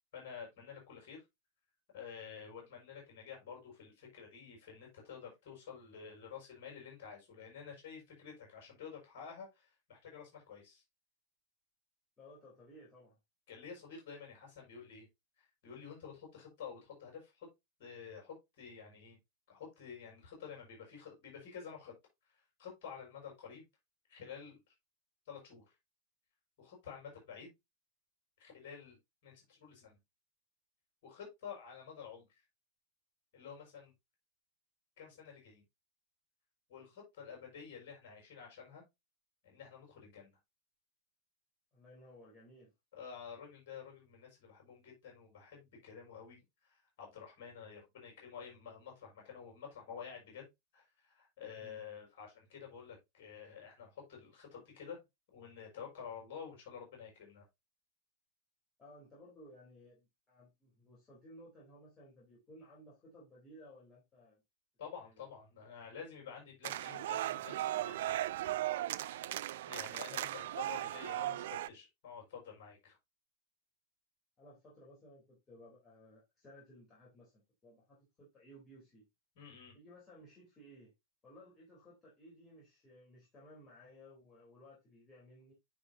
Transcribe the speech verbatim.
فأنا أتمنى لك كل خير، آآ وأتمنى لك النجاح برضه في الفكرة دي، في إن أنت تقدر توصل ل لرأس المال اللي أنت عايزه، لإن أنا شايف فكرتك عشان تقدر تحققها محتاجة رأس مال كويس. آه، ط طبيعي طبعًا. كان ليّا صديق دايمًا يا حسن بيقول لي إيه، بيقول لي: "وأنت بتحط خطة أو بتحط أهداف حُط حُط يعني إيه، حُط يعني الخطة دايمًا بيبقى في خ بيبقى في كذا نوع خطة، خطة على المدى القريب خلال ثلاث شهور، وخطة على المدى البعيد خلال من ست شهور لسنة، وخطة على مدى العمر، اللي هو مثلًا كام سنة اللي جايين، والخطة الأبدية اللي إحنا عايشين عشانها إن إحنا ندخل الجنة." الله ينور، جميل. آآ الراجل ده راجل من الناس اللي باحبهم جدًا وباحب كلامه أوي، عبد الرحمن يا ربنا يكرمه أي م مطرح ما كان هو مطرح ما هو قاعد بجد. إمم. آآ فعشان كده باقول لك إحنا نحط الخطط دي كده ونتوكل على الله وإن شاء الله ربنا هيكرمنا. آه، أنت برضه يعني ع وصّلتني لنقطة إن هو مثلًا أنت بيكون عندك خطط بديلة والّا أنت طبعًا، يعني طبعًا، أنا لازم يبقى عندي plan What's your major؟ يعني أنا What's your ma آه، اتفضل معاك. أنا في فترة مثلًا كنت بابقى سنة الامتحانات مثلًا، كنت بابقى حاطط خطة A وB وC، إمم، إمم. تيجي مثلًا مشيت في A، والله لقيت الخطة الA دي مش مش تمام معايا و والوقت بيضيع منّي،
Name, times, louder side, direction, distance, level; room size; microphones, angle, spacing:
voice 1, 0.1-1.2 1.9-10.8 13.5-15.1 15.4-17.5 17.8-19.2 19.5-21.9 22.3-23.6 24.1-24.7 25.3-25.8 26.6-27.5 28.4-30.0 31.0-32.4 33.3-33.9 35.0-35.6 36.7-38.8 39.4-40.4 42.9-55.0 55.3-57.5 64.8-68.0 69.6-73.0 79.4-79.8, left 7 dB, 50° left, 5.7 m, -50 dB
voice 2, 12.2-13.2 41.7-42.7 51.6-51.8 58.8-64.4 65.0-65.2 65.5-65.9 70.0-70.8 74.4-79.1 79.7-80.9 81.2-85.5, equal, 20° left, 3.7 m, -58 dB
sound 1, 66.6-71.7, right 14 dB, 55° right, 0.3 m, -37 dB
9.5 x 5.3 x 2.8 m
figure-of-eight pair, 90°, 0 cm